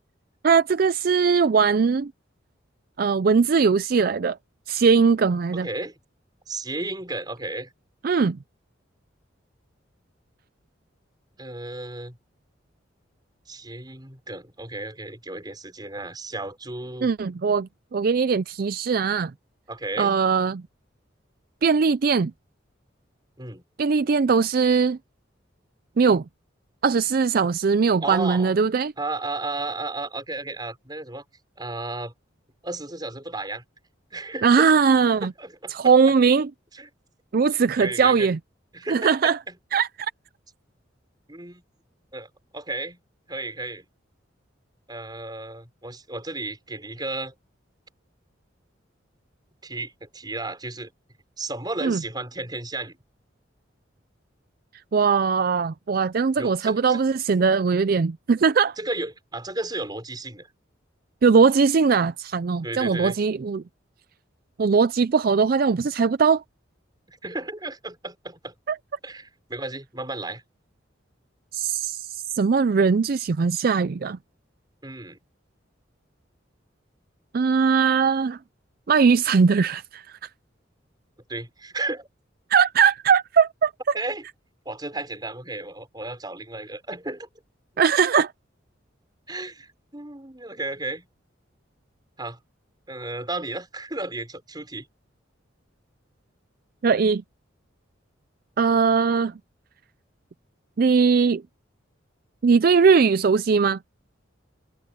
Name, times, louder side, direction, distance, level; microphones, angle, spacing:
voice 1, 0.4-2.1 3.0-4.4 4.7-5.7 8.0-8.4 17.0-19.3 20.0-20.6 21.6-22.3 23.8-25.0 26.0-26.2 26.8-28.9 34.4-35.3 35.7-36.5 37.3-38.4 38.9-39.4 39.7-40.1 51.8-52.0 54.9-58.8 61.2-63.6 64.6-66.4 68.7-68.8 71.5-74.2 77.3-78.4 78.9-80.2 82.5-83.7 87.8-88.3 96.8-97.2 98.6-99.3 100.8-101.4 102.4-103.8, right 5 dB, 50° right, 0.4 m, -20 dB
voice 2, 5.5-5.9 6.5-7.7 11.4-12.2 13.5-17.1 19.7-20.2 23.4-23.6 28.0-28.5 29.0-31.2 31.6-32.1 32.6-33.6 34.1-34.7 35.4-36.2 36.7-36.9 37.8-38.3 38.7-39.6 41.3-41.6 42.1-42.3 42.5-43.0 43.3-43.9 44.9-47.3 49.6-50.9 51.4-53.0 56.4-57.0 58.8-60.5 62.6-63.2 67.1-68.5 69.0-70.4 74.8-75.2 81.3-82.1 83.9-84.2 84.7-87.3 89.3-91.1 92.2-92.4 92.9-94.9, right 2 dB, 20° right, 5.6 m, -33 dB
head